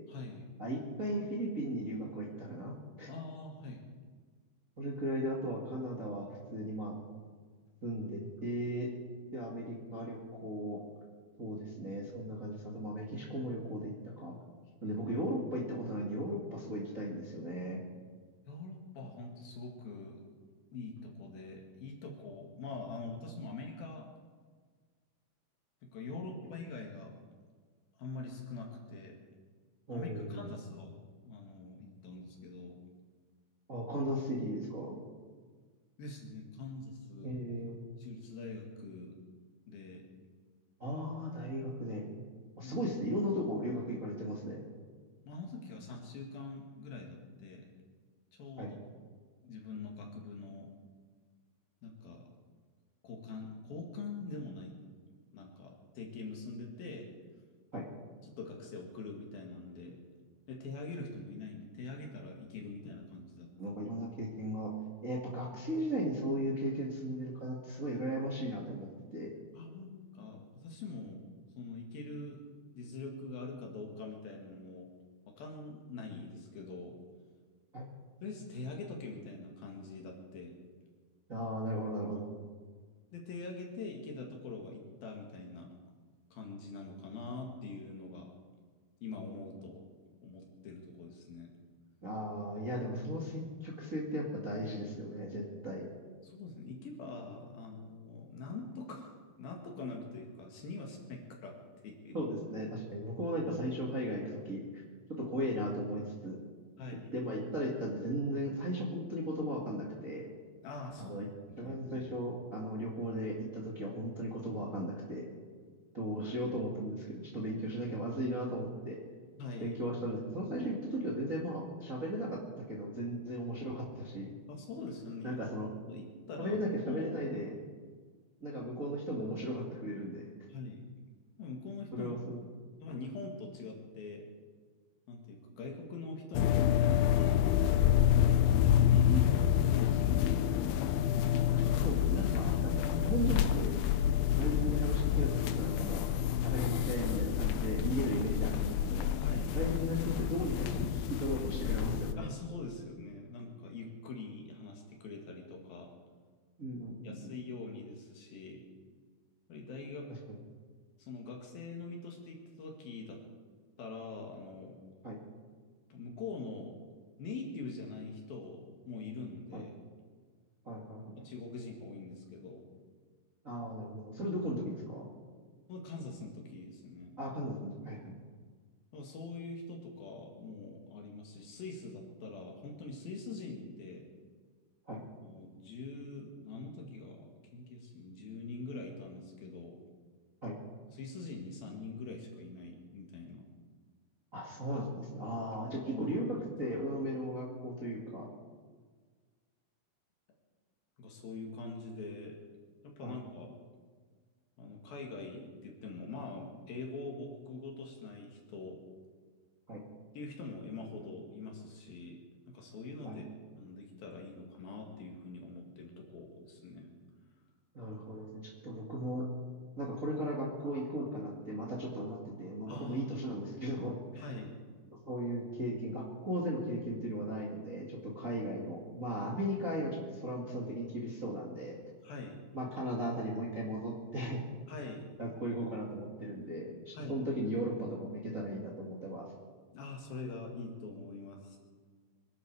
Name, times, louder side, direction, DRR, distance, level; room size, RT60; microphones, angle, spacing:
voice 1, 0.1-0.5 3.1-3.8 18.5-20.2 20.7-24.1 25.9-27.2 28.0-29.2 29.9-31.0 31.2-32.8 36.0-37.4 38.0-39.1 39.7-40.0 42.6-42.9 45.3-47.7 48.4-48.8 49.4-50.7 51.8-52.2 53.0-54.9 55.3-57.1 58.2-60.0 60.5-63.8 69.5-71.3 71.6-72.4 72.7-74.9 75.3-77.0 78.2-80.6 83.1-85.7 86.3-88.3 89.0-89.8 90.2-91.5 96.2-99.1 99.4-101.6 101.8-102.2 106.8-107.1 110.6-111.2 111.5-112.1 119.4-119.8 124.5-125.4 125.9-127.1 130.5-130.8 131.4-132.1 132.8-134.3 135.1-139.3 139.8-140.8 142.2-143.2 149.2-149.6 152.2-155.9 157.0-158.6 159.5-160.1 161.0-163.2 163.8-164.8 165.9-166.7 167.2-169.7 171.2-172.7 175.7-177.2 178.9-184.1 185.2-189.8 190.9-193.5 195.3-196.1 201.0-202.3 202.8-203.5 204.6-208.8 210.1-212.2 212.5-213.3 213.6-216.9 222.7-223.1 224.2-224.6 232.0-232.4 234.7-235.1 236.9-237.2 239.7-241.6, left 3 dB, 60° left, 1 dB, 3.5 m, -44 dB
voice 2, 0.6-3.1 4.8-7.0 7.8-8.9 9.3-10.8 11.4-14.3 14.8-17.8 29.9-30.5 33.7-35.0 37.2-37.7 40.8-42.0 42.6-44.6 48.6-48.7 57.7-57.8 63.6-64.7 65.0-69.3 77.7-77.9 81.3-82.3 92.0-95.8 102.1-104.8 105.2-106.4 107.1-110.3 111.0-111.3 111.6-115.2 115.9-119.0 119.6-122.3 122.7-124.3 125.2-125.7 126.4-127.5 128.4-130.3 131.9-132.4 139.1-139.5 141.5-143.7 144.4-146.0 146.4-149.1 149.5-152.3 156.6-157.3 160.1-160.4 165.0-165.2 169.5-169.6 170.6-171.2 173.4-175.1 177.2-178.1 184.9-185.0 190.4-190.6 194.3-198.3 203.0-203.1 209.7-209.8 213.0-213.2 217.7-219.3 219.8-224.2 225.1-231.8 232.5-234.4 235.2-236.7 237.1-239.3, equal, 30° right, -3 dB, 1.7 m, -36 dB
sound 1, 136.3-152.1, left 10 dB, 80° left, 2.2 m, -28 dB
25.5 x 11.5 x 4.8 m, 1.5 s
omnidirectional pair, 5.0 m